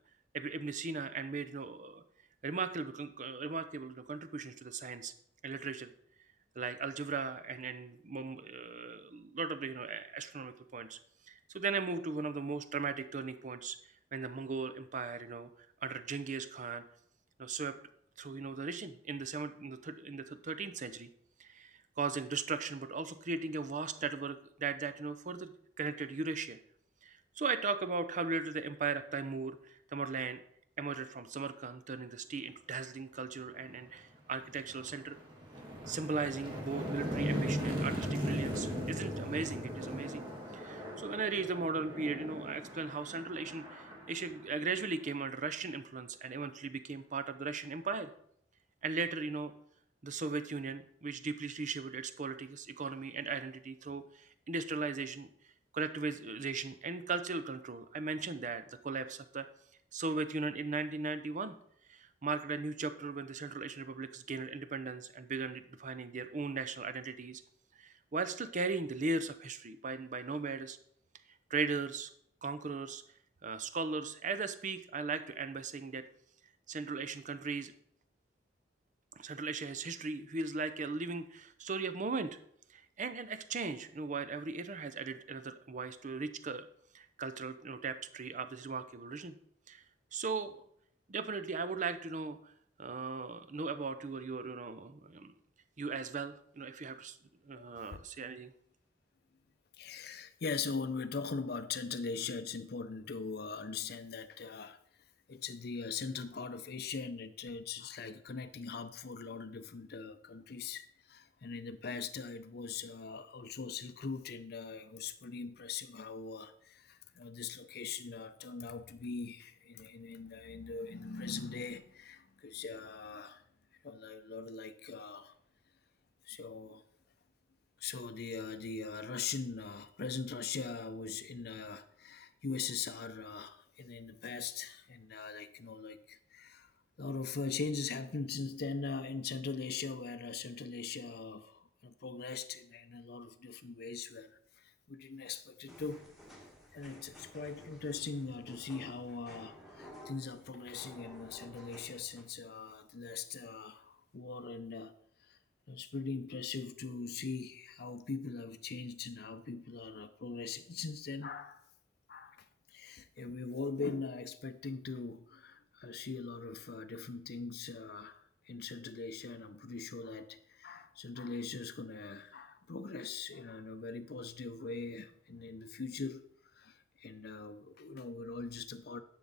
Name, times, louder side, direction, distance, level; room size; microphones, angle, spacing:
voice 1, 0.3-2.0 2.4-5.1 5.4-5.9 6.6-11.0 11.3-13.8 14.1-15.5 15.8-16.8 17.4-17.8 18.2-21.1 21.4-25.5 25.8-26.6 27.0-30.4 30.8-35.2 35.9-40.3 40.5-48.1 48.8-49.5 50.0-55.3 55.7-59.5 59.9-61.5 61.9-67.4 67.8-70.8 71.5-72.1 72.4-73.0 73.4-76.0 76.7-77.7 79.2-82.4 82.7-86.7 86.9-89.3 89.7-89.8 90.1-90.6 91.1-92.5 92.8-95.3 95.8-97.2 97.5-98.5, right 4 dB, 45° right, 0.6 m, -38 dB
sound 1, 33.7-33.9 34.3-45.1, equal, 30° right, 1.7 m, -38 dB
voice 2, 97.5-97.9 99.7-123.4 123.8-125.3 126.2-126.8 127.8-136.7 137.0-146.0 146.7-154.9 155.2-155.4 155.7-161.6 162.1-176.3 176.5-179.0, left 5 dB, 60° left, 0.6 m, -41 dB
sound 2, 145.7-152.2, equal, ahead, 1.8 m, -54 dB
10.5 x 6.3 x 4.1 m
head